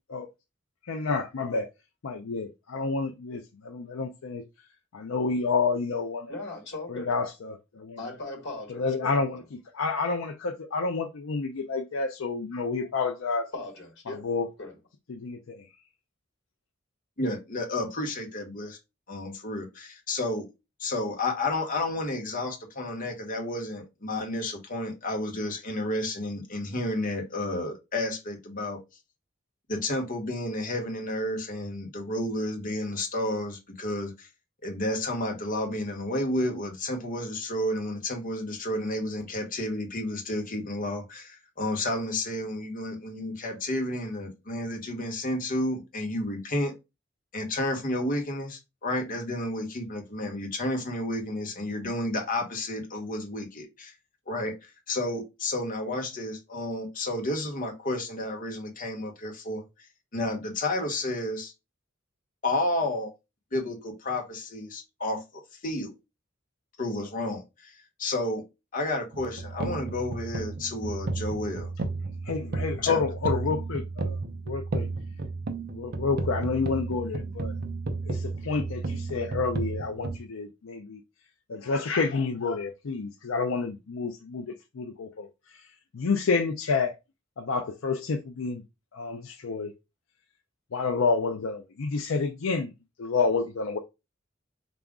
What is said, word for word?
Oh, Ken Knock, my bad. Mike, yeah, I don't want to listen. Let him, let him finish. I know we all, you know, want to no, no, bring out stuff. I, I apologize. I don't want to keep. I, I don't want to cut. The, I don't want the room to get like that. So, you know, we apologize. Apologize. My yeah. boy, to do your thing. Yeah, uh, appreciate that, Bliss. Um, for real. So, so I, I don't, I don't want to exhaust the point on that because that wasn't my initial point. I was just interested in in hearing that uh aspect about the temple being the heaven and earth and the rulers being the stars, because if that's talking about the law being done away with, well, the temple was destroyed, and when the temple was destroyed and they was in captivity, people are still keeping the law. Um, Solomon said, when you go in, when you in captivity in the lands that you've been sent to, and you repent and turn from your wickedness, right? That's dealing with keeping the commandment. You're turning from your wickedness and you're doing the opposite of what's wicked, right? So, so now watch this. Um, so this was my question that I originally came up here for. Now the title says all biblical prophecies are fulfilled. Prove us wrong. So I got a question. I want to go over here to uh, Joel. Hey, hey, hold on, hold on, real quick, uh, real quick, real, real quick. I know you want to go there, but it's the point that you said earlier. I want you to maybe address it quick when you go there, please, because I don't want to move move the move the goalpost. You said in the chat about the first temple being um, destroyed. Why the law wasn't done away? You just said again the law wasn't done away.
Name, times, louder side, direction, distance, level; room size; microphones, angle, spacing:
voice 1, 0.9-1.7 2.0-4.4 4.9-6.3 6.9-8.0 8.7-9.4 9.7-13.5 14.1-14.5 15.1-15.6 72.2-74.2 74.5-74.9 75.7-77.5 78.1-81.0 81.5-84.5 84.7-85.3 85.9-87.0 87.4-88.6 88.9-89.7 90.7-92.7 93.0-93.8, left 4 dB, 85° left, 0.5 m, -29 dB
voice 2, 6.3-7.1 8.0-9.4 13.5-14.3 14.6-14.8, left 2 dB, 60° left, 1.5 m, -38 dB
voice 3, 17.2-18.8 19.1-20.5 20.8-28.8 29.7-34.3 34.6-46.7 47.3-53.9 54.3-59.6 60.1-61.5 62.4-63.1 63.5-65.9 66.8-68.4 68.7-71.7 72.8-73.0, left 1 dB, 45° left, 1.1 m, -31 dB
sound 1, 69.1-80.2, right 3 dB, 50° right, 0.6 m, -33 dB
5.0 x 2.3 x 3.6 m
head